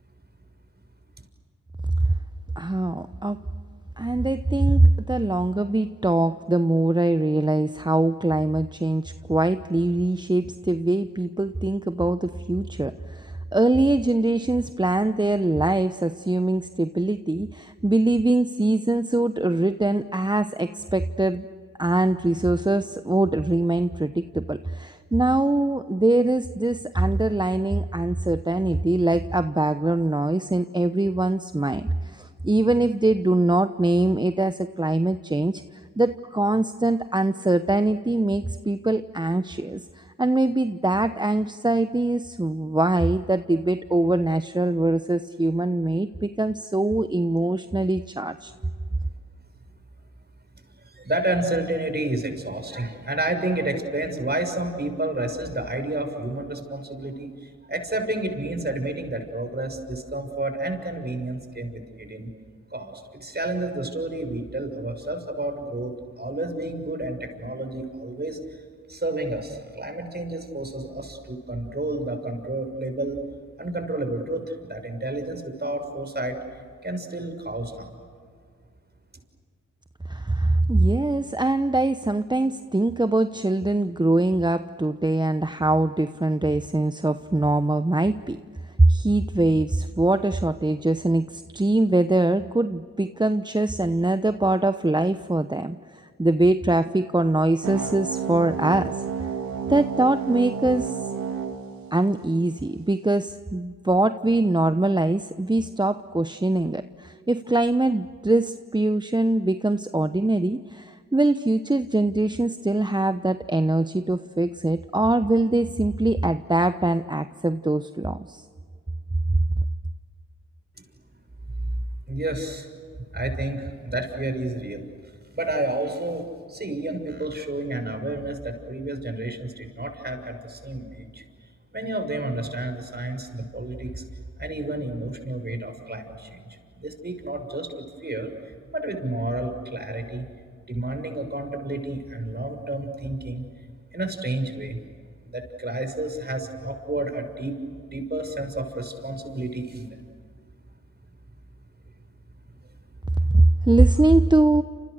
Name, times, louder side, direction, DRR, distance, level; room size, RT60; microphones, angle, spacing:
voice 1, 2.6-3.4 4.0-21.5 21.8-35.6 36.0-48.5 80.1-88.4 88.8-99.0 99.7-100.9 101.9-118.4 153.3-154.6, right 2 dB, 15° right, 11 dB, 1.0 m, -23 dB
voice 2, 50.8-62.3 62.7-68.4 68.9-73.2 73.6-76.4 76.8-77.9 121.6-121.7 122.1-122.7 123.1-124.9 125.3-131.2 131.7-134.0 134.4-137.7 138.0-138.3 138.7-140.2 140.7-143.4 143.9-144.8 145.3-147.6 147.9-150.0 153.3-153.4, right 2 dB, 30° right, 7 dB, 6.6 m, -30 dB
sound 1, 97.6-102.6, right 7 dB, 85° right, 2.8 m, -31 dB
29.0 x 29.0 x 6.7 m, 2.1 s
supercardioid pair, 40°, 34 cm